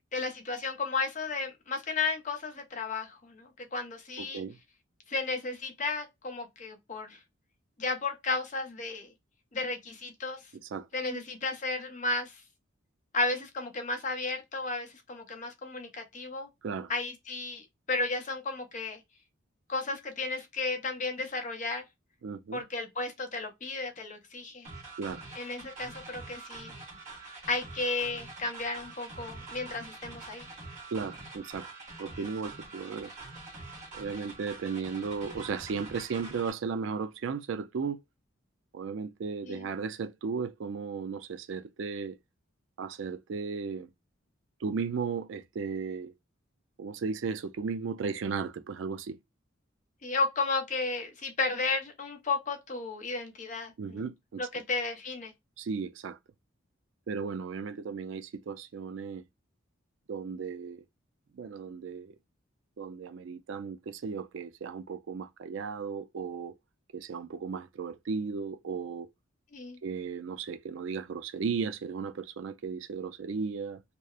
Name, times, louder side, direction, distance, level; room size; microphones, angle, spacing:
voice 1, 0.1-4.4 5.1-7.2 7.8-9.1 9.5-10.4 10.9-12.3 13.1-16.5 16.9-19.0 19.7-21.8 22.5-24.7 25.4-26.7 27.5-30.5 39.5-39.7 50.0-54.0 54.4-55.3 69.5-69.8, left 3 dB, 40° left, 0.6 m, -33 dB
voice 2, 4.2-4.6 10.7-11.2 16.6-16.9 22.2-22.6 25.0-25.2 30.9-31.7 32.0-33.1 33.9-38.0 38.7-42.2 42.8-43.9 44.6-46.1 46.8-49.2 53.8-54.4 55.6-56.2 57.1-59.2 60.1-60.8 61.3-62.1 62.8-66.5 66.9-69.1 69.8-73.8, right 5 dB, 65° right, 0.4 m, -35 dB
sound 1, 24.6-36.5, right 3 dB, 35° right, 1.2 m, -45 dB
2.8 x 2.0 x 2.2 m
head